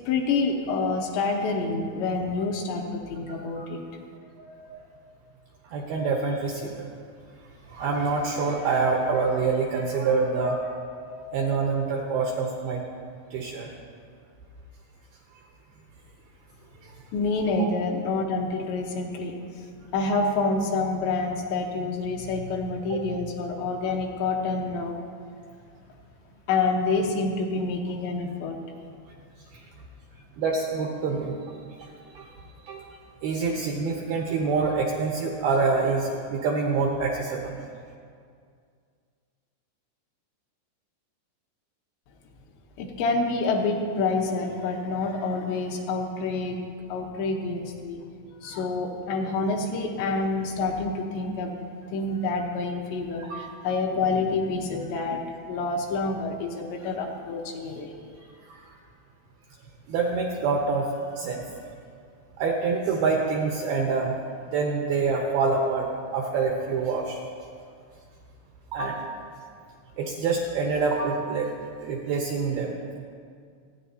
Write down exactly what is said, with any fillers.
Pretty uh, staggering when you start to think about it. I can definitely see that. I'm not sure I have ever really considered the environmental cost of my t-shirt. Me neither, not until recently. I have found some brands that use recycled materials or organic cotton now, and they seem to be making an effort. That's good to know. Is it significantly more expensive or uh, is becoming more accessible? It can be a bit pricey, but not always outrage, outrageously so. And honestly, I'm starting to think of, think that buying fewer, higher quality pieces that last longer is a better approach anyway. That makes lot of sense. I tend to buy things and uh, then they uh, fall apart after a few wash, and it's just ended up repla- replacing them.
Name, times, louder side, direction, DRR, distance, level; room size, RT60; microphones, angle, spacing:
voice 1, 0.1-3.8 17.1-19.4 19.9-25.0 26.5-28.7 42.8-46.6 46.9-48.0 48.4-51.6 51.9-57.9, left 3 dB, 75° left, 1 dB, 3.0 m, -27 dB
voice 2, 3.3-3.7 4.5-4.8 5.6-6.9 7.7-12.8 13.3-13.7 16.8-16.9 17.6-17.7 29.5-29.6 30.4-32.3 32.7-32.9 33.2-37.6 53.2-53.4 58.5-58.6 59.9-61.5 62.4-64.1 64.5-67.2 68.7-69.0 70.0-71.5 71.8-72.7, right 4 dB, 80° right, 0 dB, 2.3 m, -26 dB
28.5 x 9.7 x 2.8 m, 2.2 s
omnidirectional pair, 5.5 m